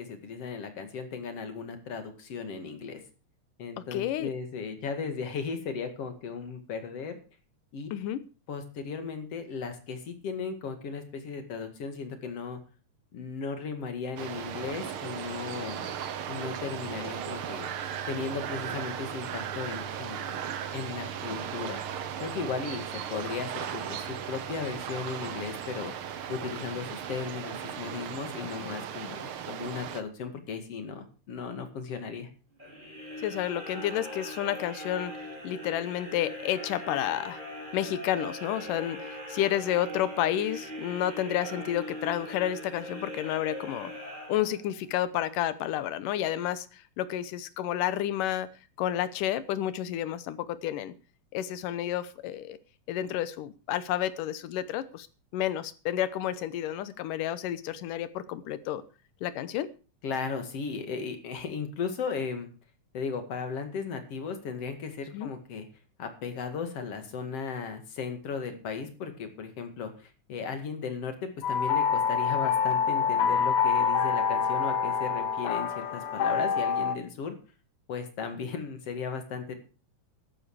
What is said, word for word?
que se utilizan en la canción tengan alguna traducción en inglés. Okey. Entonces, eh, ya desde ahí sería como que un perder, y Ujú. posteriormente las que sí tienen como que una especie de traducción, siento que no no rimarían en inglés y no no terminarían como que teniendo precisamente ese impacto en en en la cultura. Creo que igual y se podría hacer como que su propia versión en inglés, pero utilizando sus términos, sus modismos y no más como como una traducción, porque ahí sí no no no funcionaría. Sí, o sea, lo que entiendo es que es una canción literalmente hecha para mexicanos, ¿no? O sea, n si eres de otro país, no tendría sentido que tradujeran esta canción porque no habría como un significado para cada palabra, ¿no? Y además, lo que dices, como la rima con la che, pues muchos idiomas tampoco tienen ese sonido f eh, dentro de su alfabeto, de sus letras, pues menos, tendría como el sentido, ¿no? Se cambiaría o se distorsionaría por completo la canción. Claro, sí, eh, y incluso, em, te digo, para hablantes nativos tendrían que ser Ujú. como que apegados a la zona centro del país, porque, por ejemplo, eh, alguien del norte, pues también le costaría bastante entender lo que dice la canción o a qué se refieren ciertas palabras, y alguien del sur, pues también sería bastante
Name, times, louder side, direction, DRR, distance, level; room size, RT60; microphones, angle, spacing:
voice 1, 0.0-3.0 3.6-7.2 7.7-7.9 8.5-12.6 13.1-15.9 16.3-17.7 18.1-20.4 20.7-21.8 22.2-22.8 23.1-25.9 26.3-32.3 60.0-62.5 62.9-65.7 66.0-77.3 77.9-79.5, left 5 dB, 50° left, 7 dB, 2.9 m, -36 dB
voice 2, 3.9-4.3 7.9-8.2 28.4-28.9 33.2-35.1 35.4-37.4 37.7-43.9 44.3-48.5 48.8-50.9 51.3-52.6 52.9-55.1 55.3-58.8 59.2-59.7 65.1-65.3, left 11 dB, 85° left, 15 dB, 2.6 m, -30 dB
sound 1, 14.2-30.0, right 9 dB, 65° right, 1.5 m, -37 dB
sound 2, 32.6-44.9, left 1 dB, 15° right, 4.3 m, -41 dB
sound 3, 71.4-77.0, left 6 dB, 70° left, 1.4 m, -26 dB
13.0 x 11.5 x 4.8 m, 0.35 s
omnidirectional pair, 3.7 m